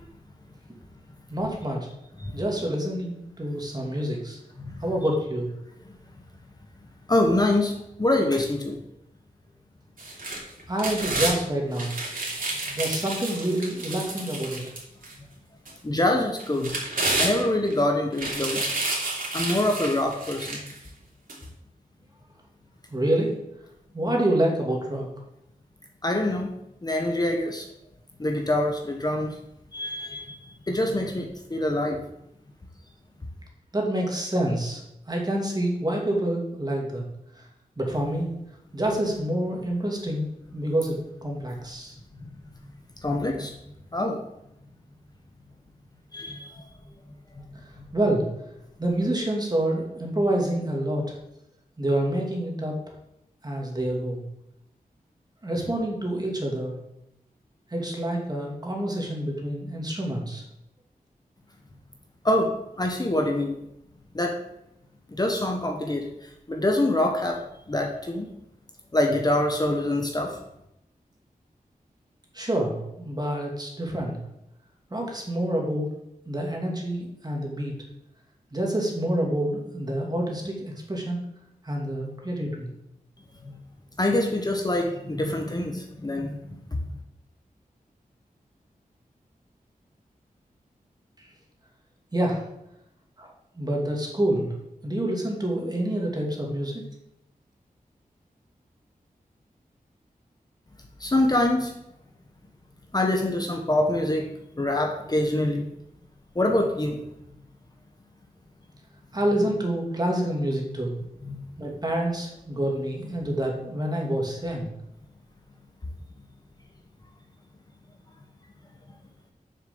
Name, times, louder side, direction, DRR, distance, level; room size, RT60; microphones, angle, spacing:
voice 1, 1.3-1.9 2.3-4.4 4.8-5.5 10.7-11.9 12.7-14.6 22.9-23.4 23.9-25.1 33.7-34.8 35.1-37.1 37.4-37.5 37.8-38.3 38.7-40.3 40.5-42.0 47.9-48.2 48.8-51.1 51.8-52.7 53.4-54.2 55.4-56.7 57.7-60.4 72.3-74.2 74.9-75.9 76.3-77.7 78.5-81.2 81.6-82.7 92.1-92.4 93.2-94.5 94.8-96.8 109.1-110.9 111.6-114.7, right 1 dB, 25° right, -1 dB, 2.6 m, -27 dB
voice 2, 7.1-8.8 15.8-16.7 17.2-18.6 19.3-20.6 26.0-26.5 26.8-27.6 28.2-29.4 29.7-30.4 30.7-32.0 43.0-43.5 43.9-44.2 46.1-46.6 62.2-63.5 64.1-64.4 65.1-66.1 66.5-68.3 68.9-70.4 84.0-86.3 101.0-101.7 102.9-104.3 104.6-105.7 106.3-107.0 111.2-111.4, left 1 dB, 25° left, 3 dB, 1.1 m, -25 dB
sound 1, 10.0-11.4 11.7-15.1 15.7-15.8 16.4-17.7 18.1-20.8 21.3-21.4, right 2 dB, 70° right, 3.0 m, -30 dB
7.4 x 6.8 x 6.9 m, 0.82 s
wide cardioid pair, 110°, 15 cm